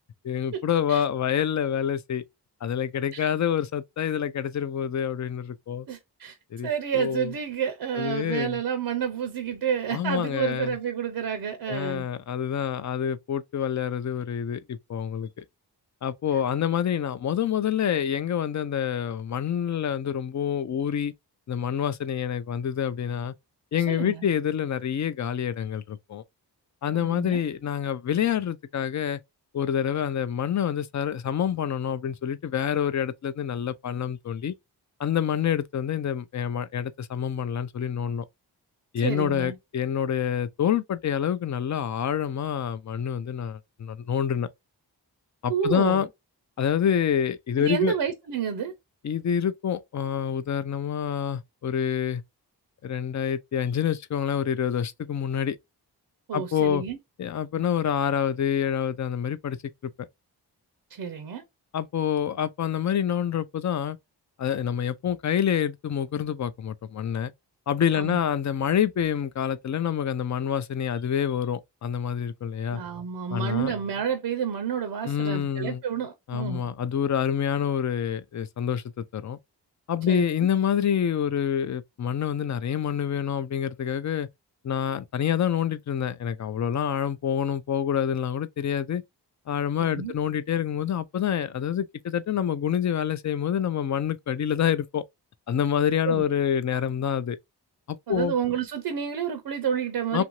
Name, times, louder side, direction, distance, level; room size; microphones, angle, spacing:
voice 1, 0.2-2.2 2.6-5.9 6.5-7.3 7.9-8.6 9.9-10.8 11.7-15.4 16.0-21.1 21.5-23.3 23.7-26.2 26.8-29.2 29.5-34.5 35.0-38.2 38.9-44.5 45.4-46.1 46.6-47.9 49.0-52.2 52.8-55.6 56.3-56.8 57.2-59.6 59.8-59.9 61.7-64.0 64.4-67.3 67.7-72.8 73.3-73.7 75.0-75.8 76.3-79.4 79.9-84.3 84.6-89.0 89.5-95.0 95.5-97.4 97.9-98.3 100.1-100.2, left 8 dB, 45° left, 0.5 m, -27 dB
voice 2, 5.9-6.4 6.6-12.0 23.9-24.3 26.9-27.4 39.0-39.6 45.5-46.0 47.6-48.7 56.3-57.0 60.9-61.4 67.9-68.2 72.7-76.7 80.1-80.2 89.9-90.1 96.0-96.2 98.1-100.2, right 8 dB, 65° right, 0.6 m, -29 dB
2.8 x 2.5 x 3.0 m
cardioid pair, 40°, 42 cm